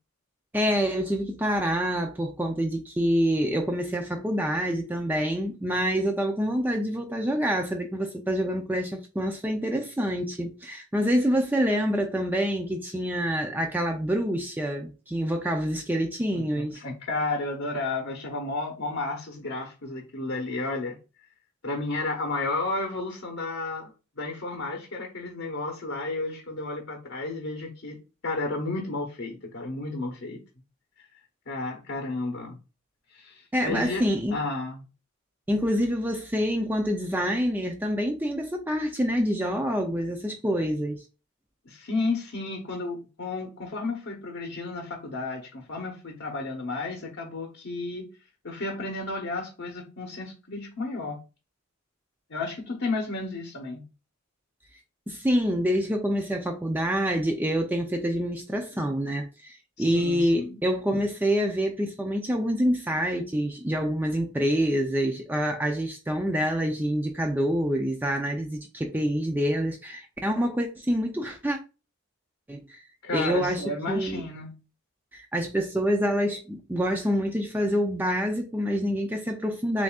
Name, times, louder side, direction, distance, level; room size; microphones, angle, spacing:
voice 1, 0.5-16.8 33.5-34.4 35.5-41.0 55.1-71.6 72.5-72.8 73.1-74.2 75.1-79.8, equal, 10° right, 0.4 m, -26 dB
voice 2, 16.3-21.0 21.6-23.9 24.2-28.0 28.2-30.4 31.5-32.6 33.1-34.8 41.7-48.0 48.4-51.2 52.3-53.8 59.8-60.6 73.0-74.5, left 2 dB, 60° left, 0.9 m, -32 dB
7.0 x 2.6 x 2.4 m
head